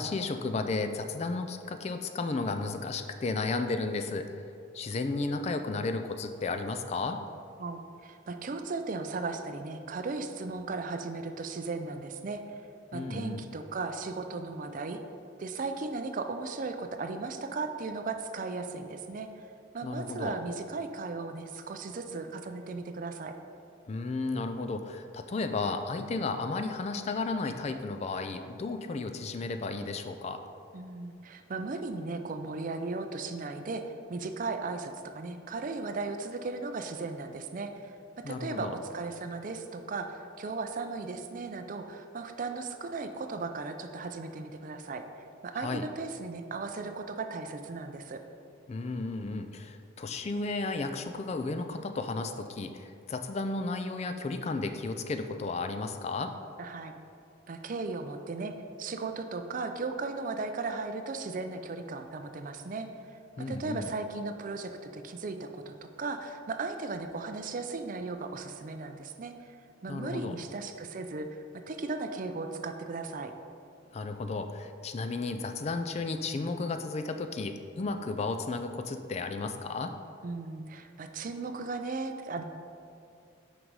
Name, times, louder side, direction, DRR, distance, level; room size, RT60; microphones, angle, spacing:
voice 1, 0.0-4.4 4.7-7.2 12.9-13.4 19.8-20.4 23.9-30.4 38.2-38.7 45.5-45.9 48.7-56.3 63.4-63.9 69.9-70.4 73.9-79.9, left 3 dB, 30° left, 8 dB, 0.3 m, -33 dB
voice 2, 7.6-12.4 12.9-15.0 15.4-19.5 19.7-23.4 30.7-45.0 45.4-48.2 56.6-56.9 57.5-62.9 63.4-69.5 69.8-73.3 80.2-82.4, right 3 dB, 40° right, 7 dB, 0.4 m, -36 dB
6.2 x 5.2 x 4.7 m, 2.5 s
head